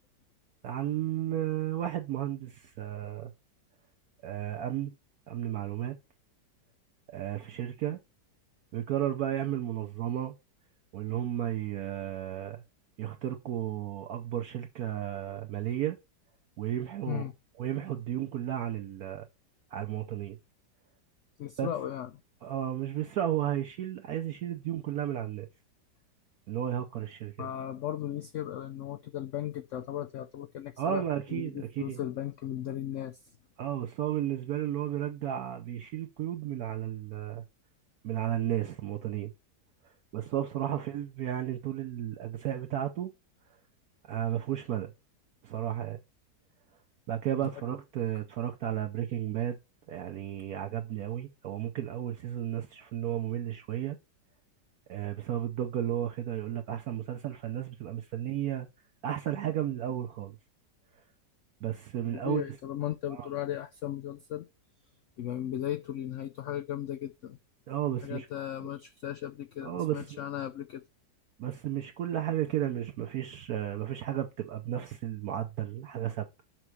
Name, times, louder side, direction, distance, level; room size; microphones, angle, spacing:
voice 1, 0.6-3.3 4.2-4.9 5.3-6.0 7.1-8.0 8.7-10.3 10.9-12.6 13.0-16.0 16.6-17.3 17.6-19.2 19.7-20.4 21.6-21.7 22.4-25.5 26.5-27.5 30.8-32.0 33.6-37.4 38.0-39.3 40.1-43.1 44.1-44.9 45.4-46.0 47.1-49.6 49.9-54.0 54.9-58.7 59.0-60.4 61.6-62.4 63.1-63.3 67.7-68.3 68.6-68.7 69.6-70.2 71.4-76.3, right 11 dB, 65° right, 1.1 m, -33 dB
voice 2, 21.4-22.1 27.4-31.0 31.3-33.2 47.4-47.5 62.1-64.5 65.2-67.4 68.0-70.8, left 11 dB, 85° left, 0.6 m, -36 dB
6.0 x 5.5 x 4.6 m
omnidirectional pair, 1.9 m